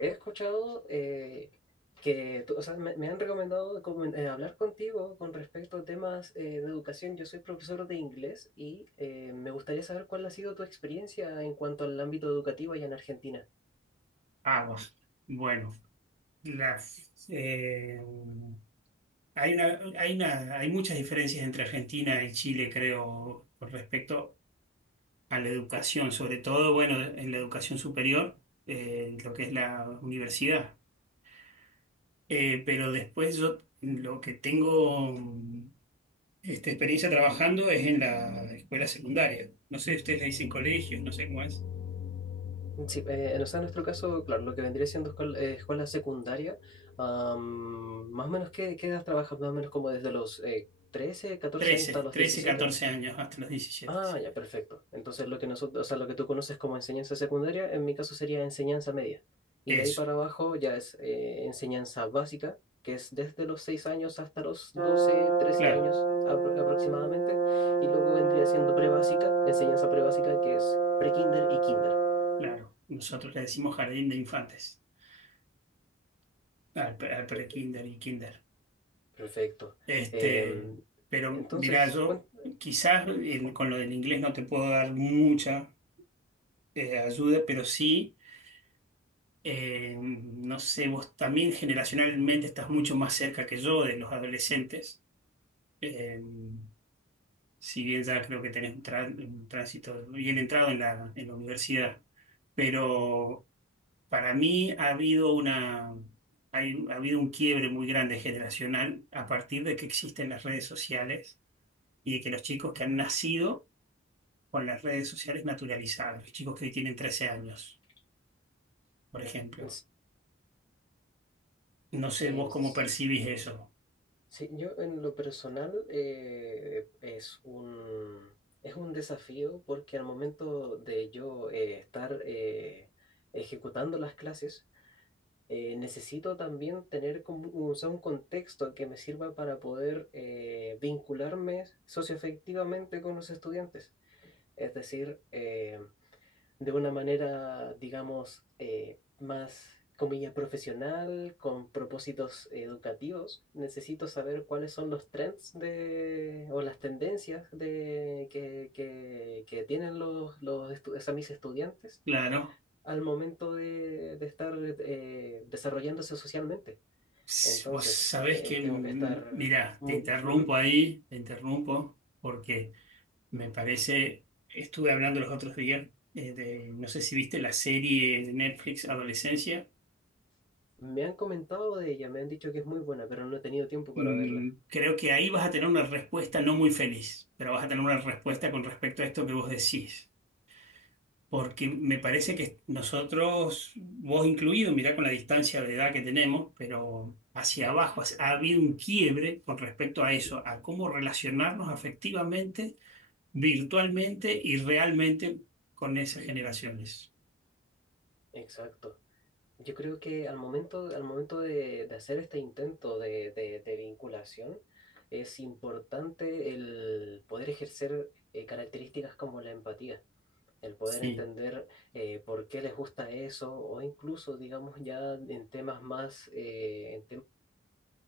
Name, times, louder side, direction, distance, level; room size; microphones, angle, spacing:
voice 1, 0.0-1.5 2.0-13.4 42.8-50.6 50.9-52.7 53.9-59.2 59.7-62.5 62.8-72.0 77.3-77.4 79.2-79.7 80.1-80.8 81.3-82.5 119.6-119.8 122.2-122.8 124.3-128.3 128.6-132.9 133.3-135.0 135.5-143.9 144.2-145.9 146.6-162.0 162.8-166.7 167.4-169.5 169.8-170.5 180.8-184.4 208.3-208.9 209.6-218.1 218.3-220.0 220.6-227.2, left 1 dB, 25° left, 1.0 m, -36 dB
voice 2, 14.4-14.9 15.3-15.8 16.4-16.9 17.3-18.6 19.4-24.3 25.3-28.4 28.7-30.7 31.3-31.4 32.3-35.7 36.4-41.6 51.6-53.9 59.7-60.0 65.6-65.8 72.4-74.7 75.1-75.2 76.8-78.4 79.9-80.7 81.1-82.1 82.6-85.7 86.8-88.6 89.4-94.9 95.8-96.7 97.6-102.0 102.6-103.4 104.1-106.1 106.5-111.3 112.1-113.6 114.5-117.7 119.1-119.7 121.9-123.7 162.1-162.5 167.3-171.9 172.2-172.7 173.3-174.2 174.5-175.9 176.1-179.6 184.0-190.0 190.5-190.6 191.3-203.0 203.3-205.4 205.8-207.1 221.0-221.2, right 1 dB, 35° right, 0.8 m, -30 dB
the entrance to hell, 39.8-48.8, left 8 dB, 40° left, 0.3 m, -42 dB
Brass instrument, 64.8-72.6, right 4 dB, 50° right, 1.3 m, -27 dB
2.8 x 2.0 x 2.2 m
head